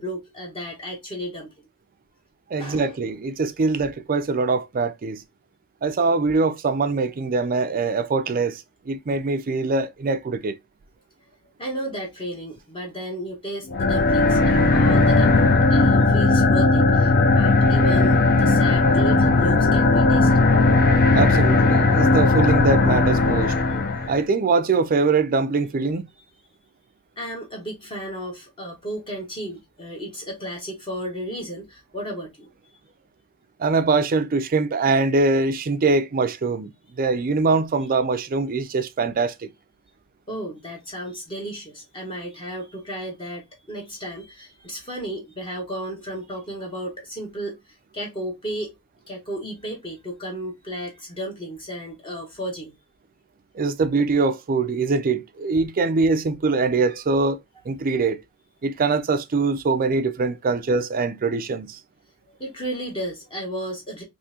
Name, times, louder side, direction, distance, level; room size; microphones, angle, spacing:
voice 1, 0.0-1.5 2.6-2.9 11.6-20.3 27.2-32.8 40.3-47.6 47.9-48.7 49.1-52.7 62.4-64.0, equal, 25° left, 0.9 m, -33 dB
voice 2, 2.5-5.2 5.8-10.6 21.1-23.5 24.1-26.0 33.6-36.7 37.0-39.5 53.5-58.2 58.6-61.8, right 4 dB, 40° right, 0.4 m, -23 dB
sound 1, 13.7-24.2, left 3 dB, 45° left, 0.5 m, -17 dB
3.6 x 2.7 x 2.7 m
head